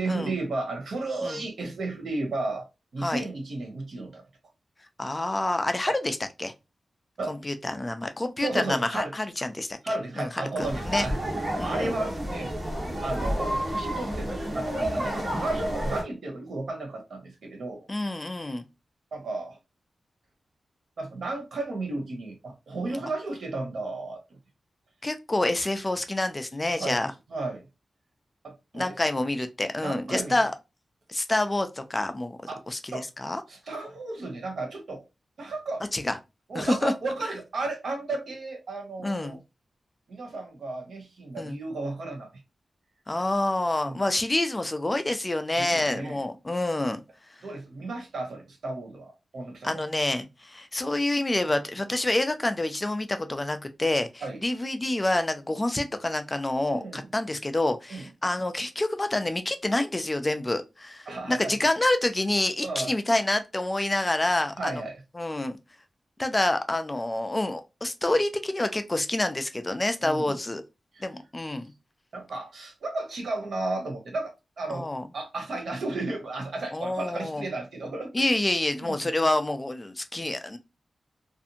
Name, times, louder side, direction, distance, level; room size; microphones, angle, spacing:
voice 1, 0.0-2.6 2.9-4.2 5.9-6.0 7.2-7.3 8.4-9.4 9.8-11.2 11.6-12.5 13.0-17.9 19.1-19.6 21.0-24.2 26.7-27.6 28.4-28.9 29.8-30.4 32.5-32.6 32.9-33.1 33.5-35.0 35.4-35.8 36.5-39.4 40.1-42.3 43.8-44.0 45.6-46.2 47.4-49.8 54.2-54.4 56.7-57.0 57.9-58.1 61.1-61.5 62.6-62.9 64.6-65.0 70.0-70.4 70.9-71.0 72.1-78.3 78.8-79.1 80.2-80.3, right 2 dB, 80° right, 0.9 m, -33 dB
voice 2, 5.0-6.5 7.3-9.8 10.2-10.3 10.6-11.0 11.6-11.9 17.9-18.6 25.0-27.1 28.7-30.5 31.1-32.4 32.7-33.4 35.9-36.2 36.5-36.9 39.0-39.4 41.4-41.6 43.1-47.0 49.6-64.7 65.2-65.5 66.2-70.6 71.0-71.6 74.7-75.0 76.7-77.4 78.1-80.6, left 2 dB, 20° left, 0.4 m, -27 dB
Swimming pool, 10.6-16.0, equal, 35° right, 1.0 m, -30 dB
2.6 x 2.5 x 2.5 m
wide cardioid pair, 100°, 0 cm